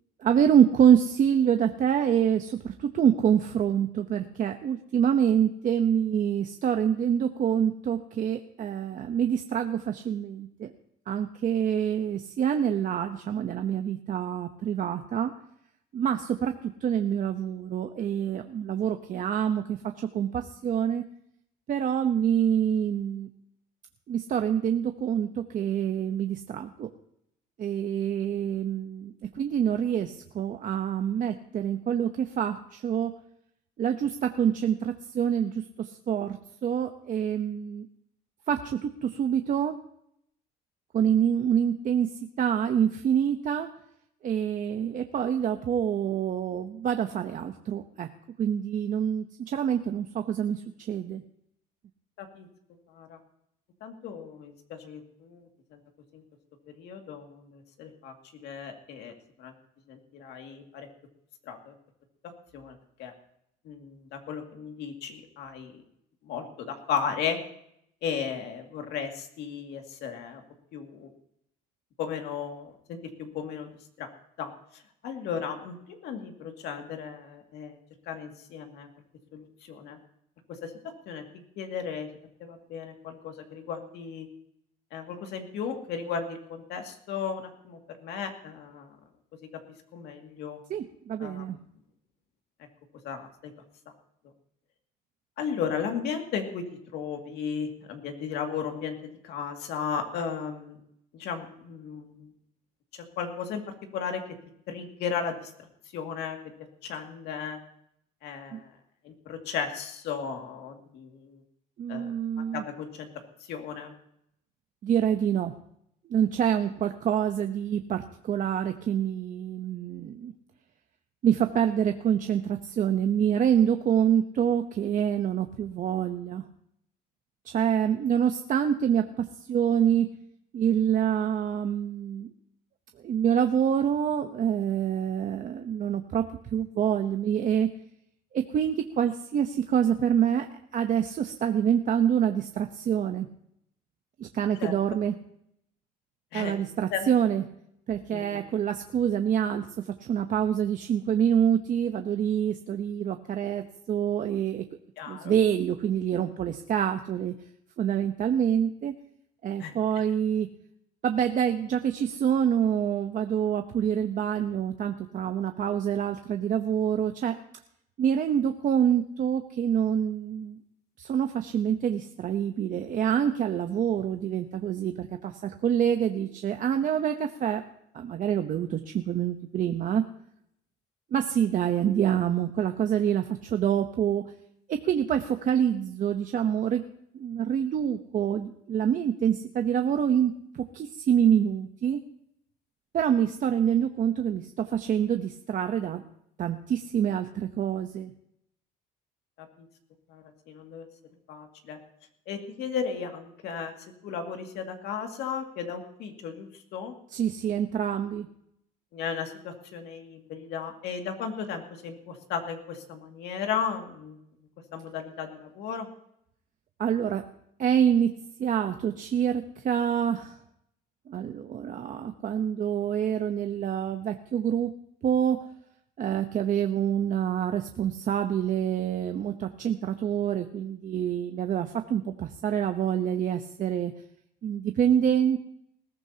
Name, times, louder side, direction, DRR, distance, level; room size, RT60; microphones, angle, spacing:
voice 1, 0.2-10.7 11.1-15.3 15.9-21.0 21.7-23.3 24.1-26.9 27.6-33.1 33.8-37.9 38.5-39.7 40.9-42.1 42.4-43.7 44.2-48.1 48.4-51.2 90.7-91.6 108.5-108.6 111.8-112.6 114.8-115.5 116.1-120.3 121.2-126.4 127.5-130.1 130.5-132.3 133.0-136.2 136.5-137.7 138.3-140.5 140.7-143.3 144.2-145.2 146.3-147.4 147.9-154.7 155.1-157.3 157.8-158.9 159.4-160.5 161.0-167.4 168.0-170.6 171.0-177.6 177.9-180.0 181.1-184.3 184.7-186.8 187.1-192.0 192.9-196.0 196.4-198.1 207.1-208.3 216.8-217.2 217.6-218.1 218.4-220.4 221.1-224.7 225.0-225.5 226.0-233.9 234.4-235.4, right 9 dB, 50° right, 6 dB, 0.9 m, -26 dB
voice 2, 53.8-55.4 55.7-55.8 56.1-56.2 56.7-58.1 58.4-59.1 59.4-59.5 59.9-60.9 61.5-61.7 62.5-62.7 63.0-63.1 63.7-65.7 66.3-67.4 68.0-70.4 70.7-71.1 72.0-73.7 74.0-74.1 74.4-74.5 75.0-77.7 78.1-78.9 79.3-80.0 80.6-80.7 81.1-81.2 81.6-82.1 82.4-84.3 84.9-88.9 89.9-90.6 91.2-91.4 93.0-93.3 95.4-96.7 96.9-100.8 101.2-102.3 103.2-103.6 103.9-104.2 104.7-105.5 105.9-106.4 106.8-107.6 108.2-108.7 109.1-111.4 111.9-112.1 112.4-113.1 113.5-113.9 144.6-144.7 146.3-146.6 146.9-147.1 148.1-148.4 155.0-155.3 159.6-159.7 200.1-200.8 201.3-201.8 202.3-203.7 204.0-206.9 208.9-214.2 214.7-215.9, left 7 dB, 80° left, 3 dB, 2.3 m, -35 dB
20.5 x 14.5 x 2.9 m, 0.73 s
cardioid pair, 110°, 17 cm